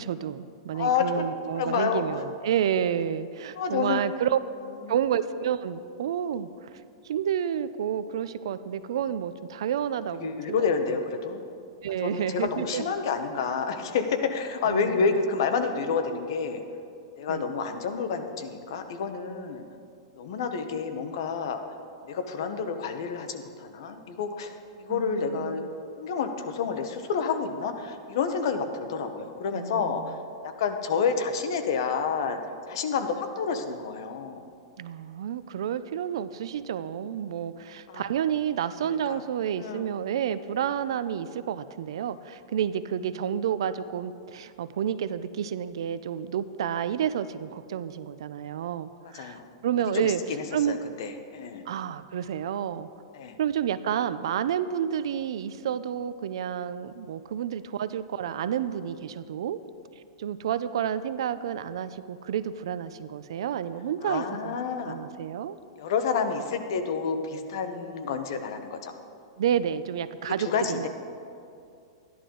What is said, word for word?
저도 만약에 아 저 그런 거가 그런가요? 생기면 예예예. 어 정말 저는 그런 경우가 있으면 어 힘들고 그러실 것 같은데 그거는 뭐 좀 당연하다고 되게 위로되는데요 생각해요. 그래도. 아 저는 제가 너무 예. 심한 게 아닌가 이게 아 왜 왜 그 말만 들어도 위로가 되는 게 '내가 네. 너무 안전불감증인가? 이거는 너무나도 이게 뭔가 내가 불안도를 관리를 하지 못하나? 이거 이거를 내가 환경을 조성을 내 스스로 하고 있나?' 이런 생각이 막 들더라고요. 음. 그러면서 약간 저의 자신에 대한 자신감도 확 떨어지는 거예요. 아 아유 그럴 필요는 없으시죠. 뭐 아 당연히 낯선 그러니까요. 장소에 음. 있으면 예 불안함이 있을 것 같은데요. 근데 인제 그게 정도가 쪼끔 어 본인께서 느끼시는 게 좀 높다 이래서 지금 걱정이신 거잖아요. 맞아요. 그게 그러면 좀 있었긴 예 했었어요 그러면 그때. 예. 아 그러세요? 그럼 좀 네. 약간 많은 분들이 있어도 그냥 뭐 그분들이 도와줄 거라 아는 분이 계셔도 좀 도와줄 거라는 생각은 안 하시고 그래도 불안하신 거세요? 아니면 혼자 있어서 아. 불안하세요? 여러 사람이 있을 때도 비슷한 건지를 말하는 거죠? 네네. 좀 약간 이 두 가지인데 가족들이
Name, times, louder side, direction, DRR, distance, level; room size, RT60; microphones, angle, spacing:
voice 1, 0.0-4.4 4.9-6.7 7.0-10.7 11.8-12.8 14.7-15.1 17.3-17.4 24.9-25.7 29.5-30.1 34.8-49.4 49.6-50.2 50.5-50.8 51.7-52.9 53.4-59.6 60.2-64.5 64.8-65.6 69.4-70.9, right 9 dB, 65° right, 14 dB, 0.4 m, -30 dB
voice 2, 0.7-1.3 1.5-2.2 3.5-4.0 4.8-5.0 10.2-11.4 12.0-16.6 17.2-19.6 20.2-21.6 22.0-25.6 26.0-30.0 30.4-32.4 32.7-34.4 37.9-38.0 38.8-39.2 39.6-39.9 49.1-49.5 49.9-51.6 53.1-53.4 64.0-65.0 65.8-68.9 70.2-70.9, left 5 dB, 55° left, 7 dB, 0.9 m, -29 dB
13.0 x 11.0 x 3.8 m, 2.5 s
supercardioid pair, 175°, 3 cm